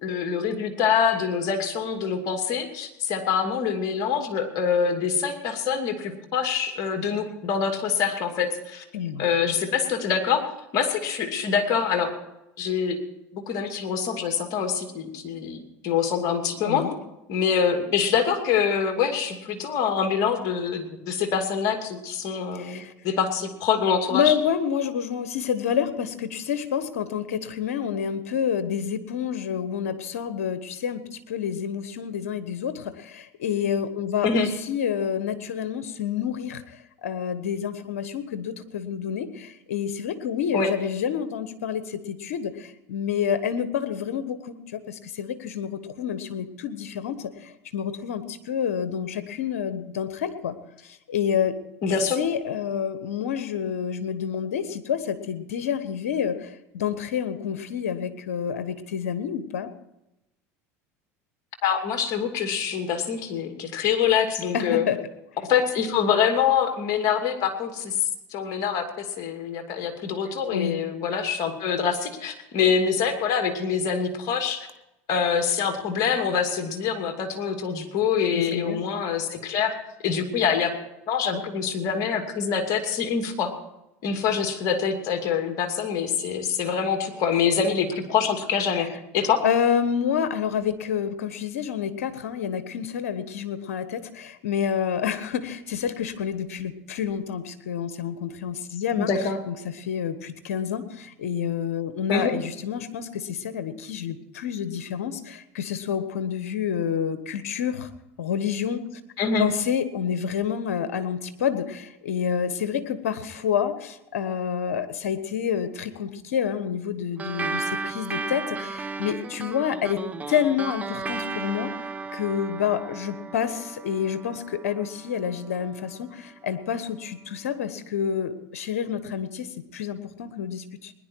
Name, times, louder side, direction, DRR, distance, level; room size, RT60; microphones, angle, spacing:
voice 1, 0.0-8.8 9.2-10.4 10.7-12.1 12.6-13.0 13.3-16.8 17.3-24.3 34.2-34.5 40.5-40.7 51.8-52.2 61.6-64.9 65.5-68.0 68.3-74.7 75.1-79.8 80.0-80.7 81.1-83.5 84.0-88.9 89.1-89.4 99.0-99.4 102.1-102.3 109.2-109.5, left 7 dB, 55° left, 5 dB, 2.7 m, -25 dB
voice 2, 8.9-9.3 16.6-17.0 22.5-22.9 24.1-50.5 50.8-51.5 51.9-59.7 64.5-65.0 70.5-70.8 78.3-78.8 89.4-99.1 99.5-107.9 108.2-108.8 109.4-129.5 129.7-130.9, left 8 dB, 85° left, 11 dB, 1.2 m, -28 dB
sound 1, 117.2-126.0, right 4 dB, 20° right, 1.0 m, -35 dB
20.0 x 10.5 x 4.6 m, 0.90 s
hypercardioid pair, 85°, 8 cm